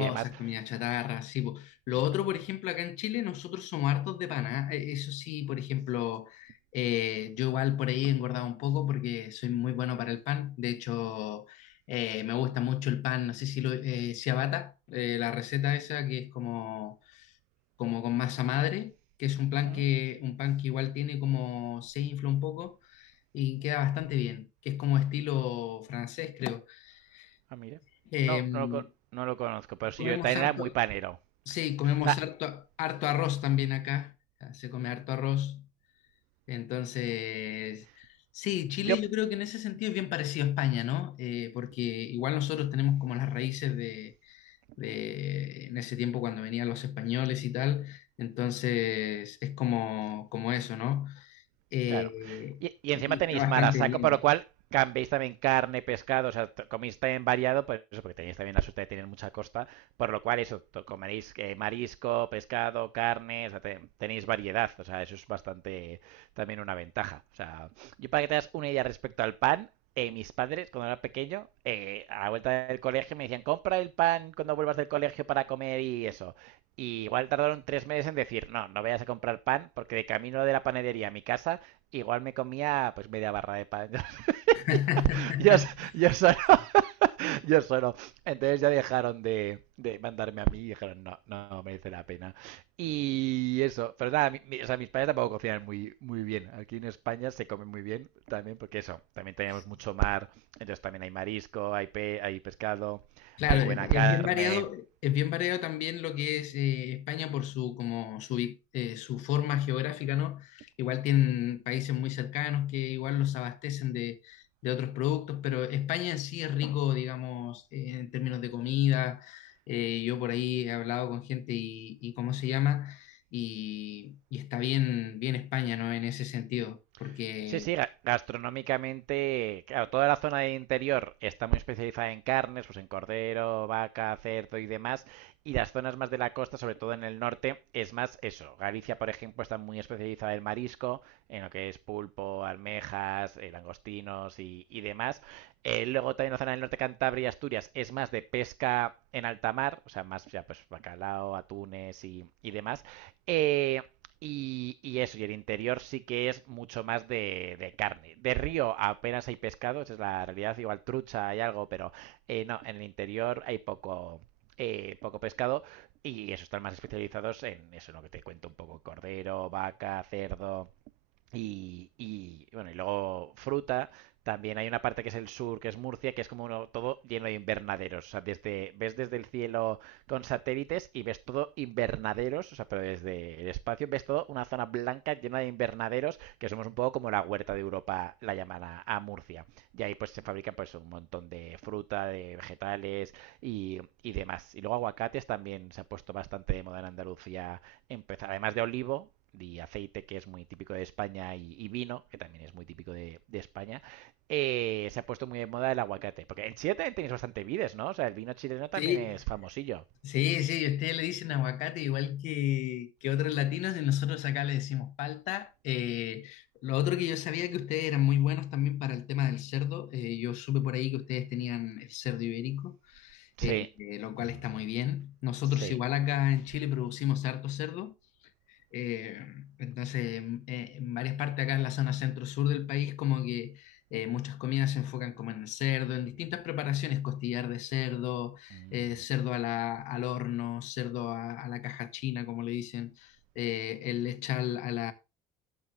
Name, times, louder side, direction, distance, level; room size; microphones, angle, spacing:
voice 1, 0.0-17.3 17.8-18.9 19.2-27.3 28.1-28.9 30.0-30.7 31.5-34.1 34.4-35.7 36.5-38.1 38.3-51.4 51.7-52.6 53.1-54.1 84.7-85.7 103.4-127.7 208.7-209.2 210.0-227.9 228.7-244.9, left 13 dB, 60° left, 1.2 m, -31 dB
voice 2, 28.2-28.8 29.1-31.2 31.5-31.6 32.1-32.2 38.8-39.0 51.9-54.4 54.7-69.7 70.0-84.7 85.1-104.6 127.5-153.8 154.2-164.2 164.6-170.7 171.3-199.1 199.3-200.4 200.7-209.8 223.4-223.7 225.4-225.8 238.5-238.7, right 18 dB, 65° right, 0.4 m, -32 dB
12.0 x 7.7 x 2.8 m
cardioid pair, 170°, 14 cm